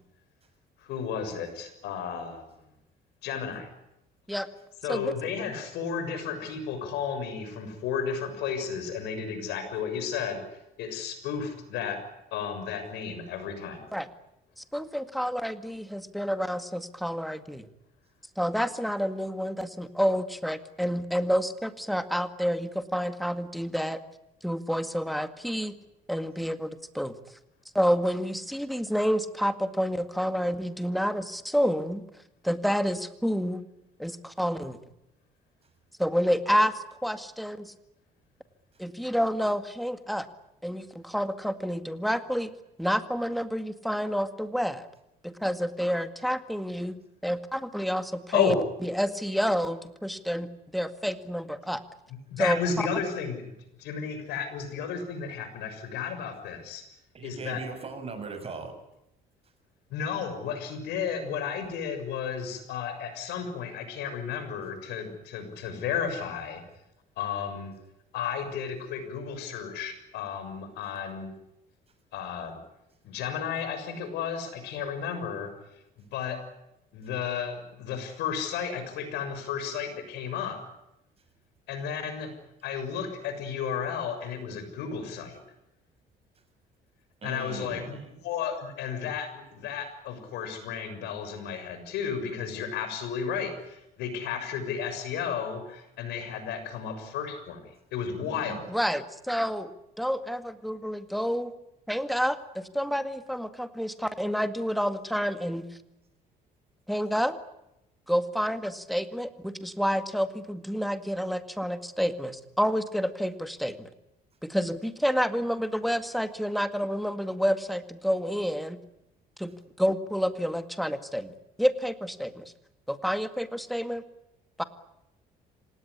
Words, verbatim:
who was it? Uh, Gemini. Yep. So, so they had four different people call me from four different places, and they did exactly what you said. It spoofed that um, that name every time. Right. Spoofing caller I D has been around since caller I D. So that's not a new one. That's an old trick. And, and those scripts are out there. You can find how to do that through voice over I P and be able to spoof. So when you see these names pop up on your caller I D, do not assume that that is who is calling you. So when they ask questions, if you don't know, hang up, and you can call the company directly, not from a number you find off the web. Because if they're attacking you, they're probably also paying oh. the S E O to push their, their fake number up. That so was the other thing, Jiminy, that was the other thing that happened. I forgot about this. He gave you a phone number to call. No, what he did, what I did was uh, at some point, I can't remember, to, to, to verify, um, I did a quick Google search um, on uh, Gemini, I think it was, I can't remember, but the, the first site, I clicked on the first site that came up, and then I looked at the U R L and it was a Google site. And I was like, what? And that, that of course rang bells in my head too, because you're absolutely right. They captured the S E O and they had that come up first for me. It was wild. Right, so don't ever Google it, go hang up. If somebody from a company's calling, and I do it all the time, and hang up, go find a statement, which is why I tell people do not get electronic statements. Always get a paper statement. Because if you cannot remember the website, you're not going to remember the website to go in to go pull up your electronic statement. Get paper statements. Go find your paper statement.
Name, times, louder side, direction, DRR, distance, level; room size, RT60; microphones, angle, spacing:
voice 1, 0.8-2.5 3.2-3.7 4.8-10.4 10.8-12.0 12.3-13.8 48.3-48.6 52.3-53.4 53.8-56.8 57.2-57.6 59.9-66.6 67.2-67.7 68.1-71.3 72.1-72.6 73.0-75.5 76.1-76.4 76.9-80.6 81.7-82.3 82.6-85.4 87.2-97.6 97.9-98.6, left 7 dB, 85° left, 8 dB, 6.8 m, -33 dB
voice 2, 14.6-17.7 18.4-24.0 24.4-25.8 26.1-27.1 27.7-32.0 32.4-33.6 34.0-34.8 36.0-37.7 38.8-40.3 40.6-42.5 42.8-44.9 45.2-47.0 47.2-48.5 48.8-51.8 52.4-52.6 98.7-99.7 100.0-101.5 101.9-105.6 106.9-107.4 108.1-113.9 114.4-118.8 119.4-119.5 119.8-122.5 122.9-124.0 124.6-124.7, equal, ahead, 9 dB, 2.0 m, -29 dB
voice 3, 57.1-58.7 87.2-88.1 98.3-98.6, right 4 dB, 35° right, 7 dB, 7.1 m, -39 dB
26.5 x 19.0 x 9.7 m, 0.86 s
cardioid pair, 110°, 17 cm